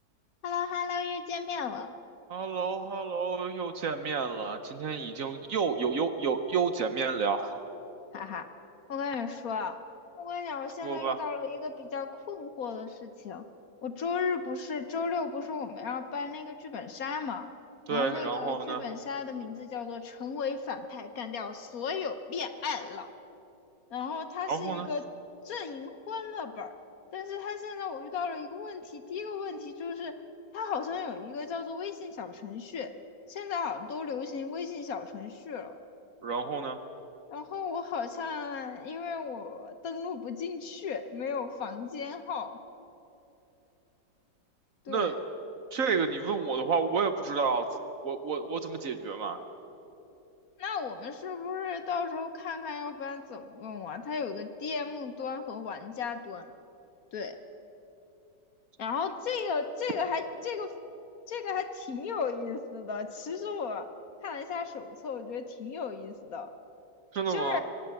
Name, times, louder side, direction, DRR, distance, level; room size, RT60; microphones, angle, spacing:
voice 1, 0.4-1.9 8.1-8.5 8.9-9.8 10.2-13.4 13.8-17.5 17.9-23.1 23.9-25.0 25.4-26.7 27.1-30.2 30.5-32.9 33.3-35.8 37.3-42.6 44.8-45.2 50.6-56.5 57.1-57.4 58.8-60.7 61.3-63.9 64.2-66.5 67.3-67.6, left 5 dB, 60° left, 9 dB, 1.2 m, -35 dB
voice 2, 2.3-7.5 10.8-11.2 17.9-18.8 24.5-24.9 36.2-36.8 44.9-45.2 45.7-47.7 48.0-49.4 67.1-67.6, right 5 dB, 55° right, 9 dB, 1.1 m, -30 dB
24.0 x 16.5 x 7.1 m, 3.0 s
omnidirectional pair, 2.0 m